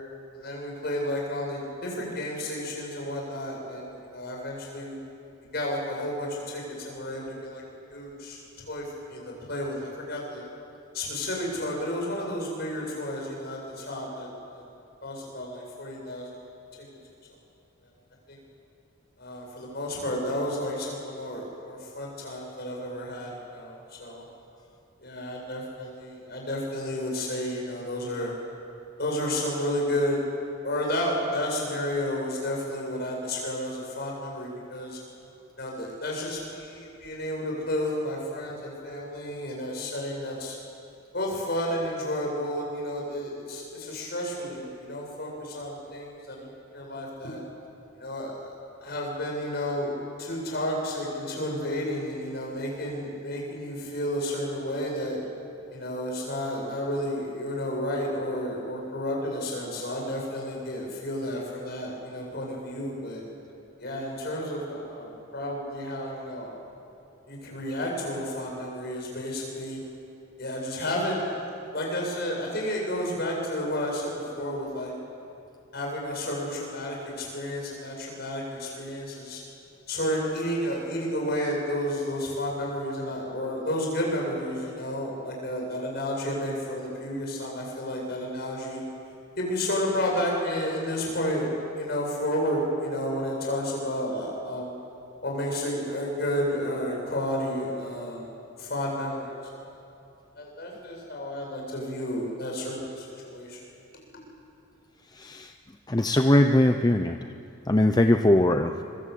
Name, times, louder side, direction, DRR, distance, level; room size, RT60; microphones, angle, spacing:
voice 1, 0.4-5.0 5.5-7.6 7.9-8.4 8.7-10.4 10.9-14.6 15.0-16.3 18.3-18.4 19.2-24.2 25.0-28.3 29.0-30.2 30.6-35.0 35.6-40.6 41.1-46.5 46.7-47.4 48.0-48.5 48.8-49.9 50.2-55.2 55.7-63.2 63.8-66.5 67.3-69.8 70.4-74.9 75.7-79.4 79.9-88.8 89.4-94.7 95.2-98.3 98.6-99.6 100.4-103.6, left 1 dB, 55° left, -2 dB, 7.5 m, -31 dB
voice 2, 105.1-105.5 105.9-107.2 107.7-108.8, left 1 dB, 20° left, 6 dB, 0.7 m, -21 dB
25.0 x 24.0 x 8.5 m, 2.8 s
head